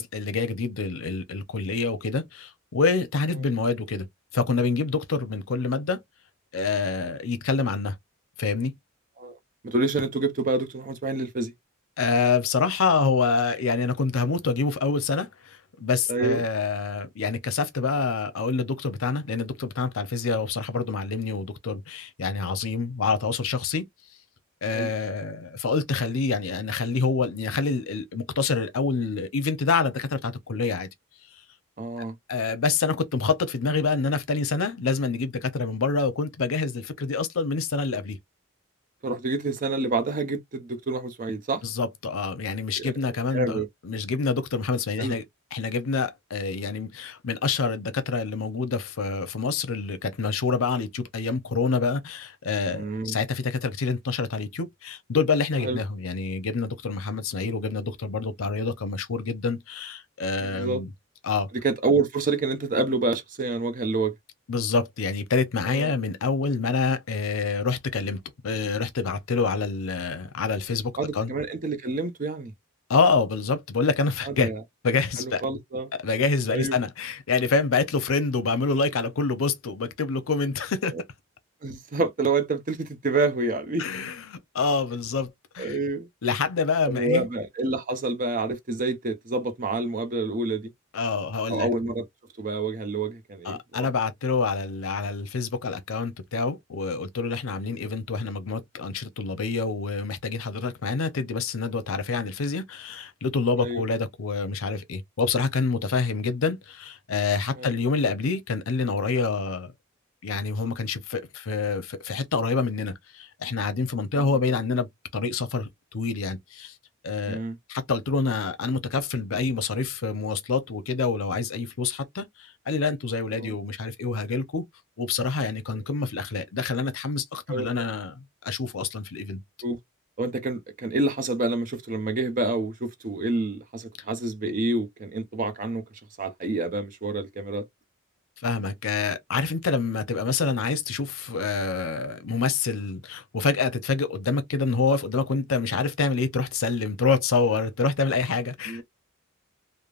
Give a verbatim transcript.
اللي جاية جديد ال ال الكلية وكده، وتعريف إمم. بالمواد وكده، فكنا بنجيب دكتور من كل مادة آآ يتكلم عنها، فاهمني؟ آه، ما تقوليش إن أنتم جبتوا بقى دكتور محمد إسماعيل للفيزيا. آآ بصراحة هو يعني أنا كنت هاموت وأجيبه في أول سنة، بس أيوه. يعني اتكسفت بقى أقول للدكتور بتاعنا، لأن الدكتور بتاعنا بتاع الفيزيا هو بصراحة برضه معلمني ودكتور يعني عظيم وعلى تواصل شخصي، حلو. آآ فقُلت خلّيه يعني نخلّيه هو يعني نخلّي ال ال مقتصر الأول الevent ده على الدكاترة بتاعة الكلية عادي. آه. آآ بس أنا كنت مخطط في دماغي بقى إن أنا في تاني سنة لازمًا نجيب دكاترة من برّه، وكنت باجهّز للفكرة دي أصلًا من السنة اللي قبليها. فرُحت جيت السنة اللي بعدها جبت الدكتور محمود إسماعيل صح؟ بالضبط آه، يعني مش جِبنا كمان د جامد. مش جِبنا دكتور محمد إسماعيل، حلو. إحنا إحنا جِبنا آآ يعني من أشهر الدكاترة اللي موجودة في في مصر، اللي كانت مشهورة بقى على اليوتيوب أيام كورونا بقى، آآ إمم. ساعتها في دكاترة كتير انتشرت على اليوتيوب، دول بقى اللي إحنا حلو. جِبناهم، يعني جِبنا دكتور محمد إسماعيل، وجِبنا دكتور برضه بتاع رياضة كان مشهور جدًا، بالضبط، آمم آه. دي كانت أول فرصة ليك إن أنت تقابله بقى شخصيًا وجهًا لوجه. بالضبط، يعني ابتدت معايا آه. من أول ما أنا آآ رُحت كلمته، آآ رُحت بعتّ له على ال على الفيسبوك آه، ده أنت account. كمان أنت اللي كلمته يعني. آه بالضبط، باقول لك أنا آه، باج ده باجهّز حلو ب خالص آه، باجهّز بقى لي أيوه. سنة، يعني فاهم، باعت له friend وباعمل له like على كل post وباكتب له comment. آه، بالضبط، اللي هو أنت بتلفت انتباهه يعني. آه بالضبط، أيوه، لحد بقى طب ما هو إيه بقى إيه اللي حصل بقى، عرفت إزاي ت تضبّط معاه المقابلة الأولى دي؟ آه هاقول أو لك. أول مرّة أنت شُفته بقى وجهًا لوجه كان آه، إيه أنا الوضع؟ بعتّ له على ال على الفيسبوك على الaccount بتاعه، وقُلت له إن إحنا عاملين event وإحنا مجموعة أنشطة طلابية، ومحتاجين حضرتك معانا تدّي بس ندوة تعريفية عن الفيزيا لطلابك أيوه. وولادك ومش عارف إيه، وهو بصراحة كان متفهم جدًا، آآ حتى آه. اليوم اللي قبليه كان قال لي أنا ورايا يعني هو ما كانش في في في في حتة قريبة مننا، إحنا قاعدين في منطقة وهو إمم. بعيد عننا بطريق سفر طويل يعني، آآ إمم. حتى قُلت له أنا أنا متكفّل بأي مصاريف مواصلات وكده، ولو عايز أي فلوس حتى، قال لي: "لأ أنتم زي ولادي." آه. ومش عارف إيه وهاجي لكم، وبصراحة يعني كان قمة في الأخلاق، ده خلّاني أتحمس أكتر إن أنا أشوفه أصلًا في الevent. شوف، هو أنت كان كان إيه اللي حصل بقى لمّا شُفته، لمّا جه بقى وشُفته إيه اللي حصل، كنت حاسس بإيه، وكان إيه انطباعك عنه كشخص على الحقيقة بقى مش ورا الكاميرات؟ فاهمك، عارف أنت لمّا تبقى مثلًا عايز تشوف آآ ممثل وفجأة تتفاجئ قدّامك كده إن هو واقف قدّامك وأنت مش عارف تعمل إيه، تروح تسلِّم، تروح تصوّر، تروح تعمل أي حاجة.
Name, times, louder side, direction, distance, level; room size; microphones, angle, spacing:
voice 1, 0.0-4.1 4.3-6.0 6.5-7.9 8.4-8.7 12.0-23.8 24.6-30.9 32.3-38.2 41.6-45.2 45.5-60.9 61.2-61.5 64.5-71.3 72.9-74.5 74.8-75.4 76.0-80.9 83.8-85.8 86.2-87.3 90.9-91.7 93.4-109.7 110.2-116.7 117.0-117.4 117.7-124.6 125.0-129.4 138.4-148.8, left 4 dB, 75° left, 0.6 m, -27 dB
voice 2, 9.6-11.5 16.1-16.4 24.7-24.9 31.8-32.1 39.0-41.6 42.8-42.9 43.3-43.7 45.0-45.2 52.7-53.2 55.6-55.8 60.4-60.8 61.6-64.1 65.7-65.9 71.0-72.5 74.3-74.6 75.2-75.9 76.5-76.8 80.9-81.0 81.6-83.9 85.6-86.1 86.9-90.7 91.5-92.0 92.4-93.9 103.6-103.8 107.6-107.7 114.1-114.4 117.3-117.6 123.3-123.5 125.7-125.8 127.5-127.7 129.6-129.8 130.2-135.8 136.2-137.6 148.7-148.8, right 3 dB, 40° right, 0.6 m, -28 dB
3.2 x 2.0 x 2.3 m
head